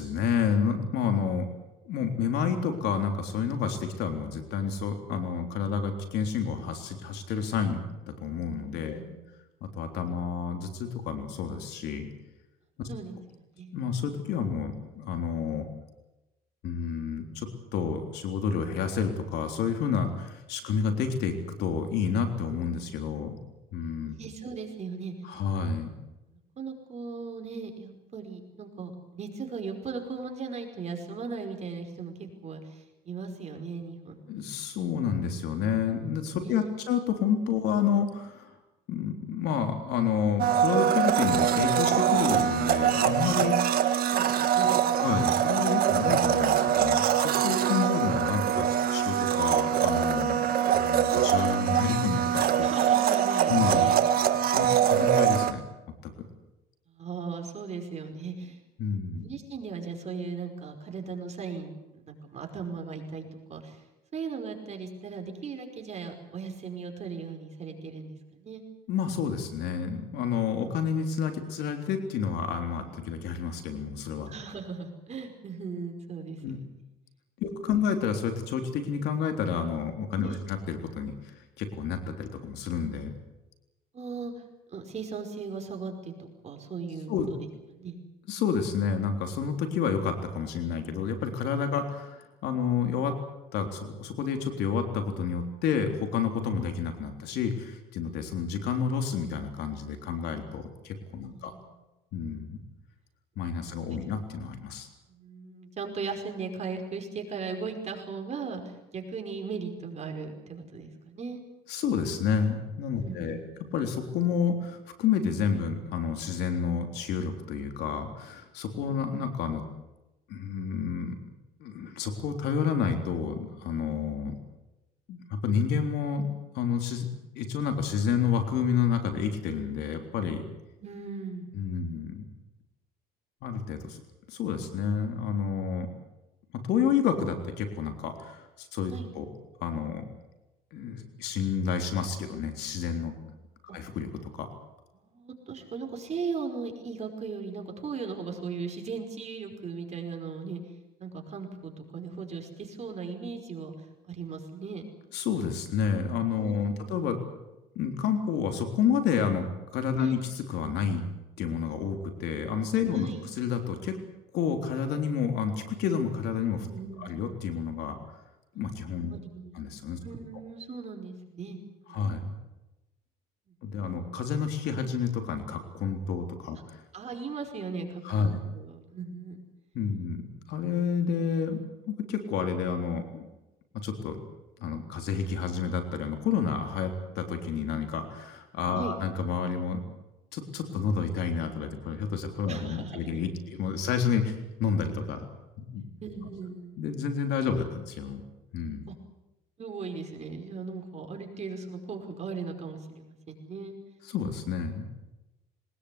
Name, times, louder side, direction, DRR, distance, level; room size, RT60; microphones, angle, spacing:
voice 1, 0.0-1.5 1.8-7.8 8.1-9.0 9.6-12.1 13.7-15.7 16.6-23.4 23.7-24.1 25.3-26.0 34.3-38.5 38.9-43.6 45.0-52.7 53.5-53.9 54.5-55.6 56.0-56.1 58.8-59.3 68.9-74.3 76.4-76.6 77.4-81.1 81.6-83.1 87.1-87.3 88.3-93.1 93.5-101.5 102.1-102.6 103.4-104.9 111.7-113.4 113.7-119.6 120.3-121.3 121.6-124.4 125.1-126.3 126.5-127.1 127.4-130.4 131.5-132.3 133.4-134.0 134.3-135.9 136.6-139.3 139.6-140.1 140.7-143.1 143.7-144.5 155.1-157.2 157.8-161.0 161.4-163.1 163.4-164.0 164.3-166.7 167.0-168.0 168.6-169.1 169.5-170.0 171.9-172.3 173.6-176.8 178.0-178.3 179.7-180.2 180.5-181.6 181.9-183.3 183.7-184.2 184.6-189.8 190.3-195.3 195.6-195.9 196.8-198.2 198.5-198.8 204.1-204.9, left 7 dB, 80° left, 6 dB, 3.7 m, -30 dB
voice 2, 8.6-9.3 12.9-13.7 20.5-20.7 24.1-25.1 26.3-34.2 36.4-36.9 44.1-45.1 52.6-54.0 54.6-55.1 56.9-58.6 59.2-63.8 64.1-68.6 74.3-76.4 80.2-80.4 83.9-84.3 84.7-88.0 101.2-101.7 105.1-111.4 113.0-113.5 130.8-131.5 138.9-139.1 143.7-143.8 144.9-150.6 151.0-153.7 154.1-154.8 156.4-156.9 160.0-160.2 162.9-163.3 166.7-167.1 169.1-169.6 170.0-171.6 171.9-172.1 176.9-179.4 188.8-189.0 192.5-193.0 196.0-196.8 198.9-199.0 199.6-203.8, right 5 dB, 40° right, 3 dB, 5.3 m, -38 dB
Domestic sounds home sounds, 40.4-55.5, right 10 dB, 60° right, 1.6 m, -24 dB
22.0 x 20.0 x 8.6 m, 0.99 s
cardioid pair, 110°, 17 cm